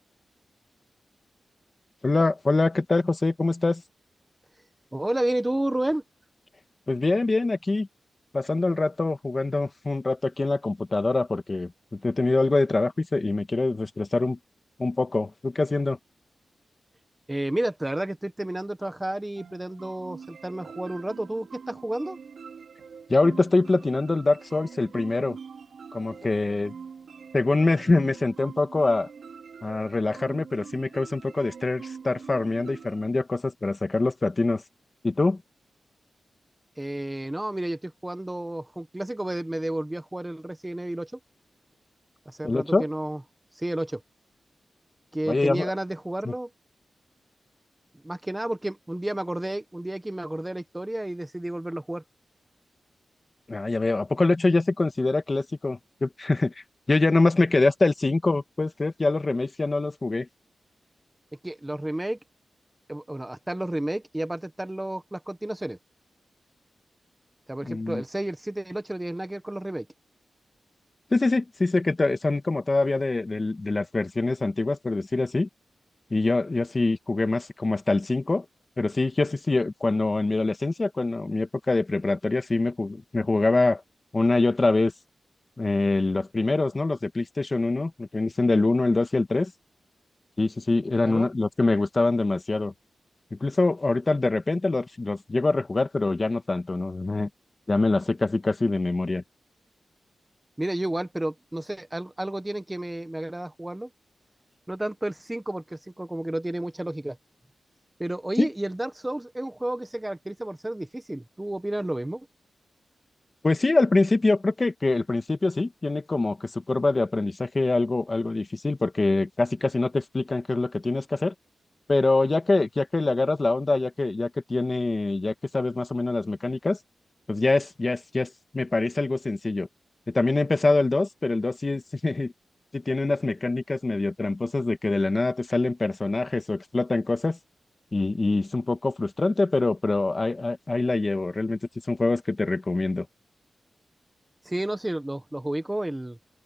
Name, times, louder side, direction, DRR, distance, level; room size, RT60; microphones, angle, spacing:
voice 1, 2.0-3.8 6.9-7.9 8.3-14.4 14.8-16.0 23.1-25.4 25.9-26.7 27.3-29.1 29.6-34.6 35.0-35.4 42.4-42.9 45.3-45.7 46.2-46.3 53.5-56.5 56.9-60.3 67.6-68.0 71.1-75.5 76.1-78.4 78.8-83.8 84.1-84.9 85.6-89.5 90.4-92.7 93.3-97.3 97.7-99.2 108.4-108.5 113.4-121.3 121.9-126.8 127.3-129.7 130.1-132.3 132.7-137.4 137.9-141.6 141.9-143.0, left 3 dB, 25° left, 1.6 m, -24 dB
voice 2, 4.9-6.0 17.3-22.2 36.8-41.1 42.3-43.2 43.5-44.0 45.1-46.5 48.0-52.0 61.4-62.2 62.9-65.8 67.5-69.9 91.0-91.3 100.6-103.9 104.7-107.2 108.0-112.3 144.4-146.2, right 1 dB, 10° right, 1.2 m, -31 dB
sound 1, 19.4-33.1, right 6 dB, 75° right, 3.0 m, -44 dB
open air
wide cardioid pair, 160°, 0 cm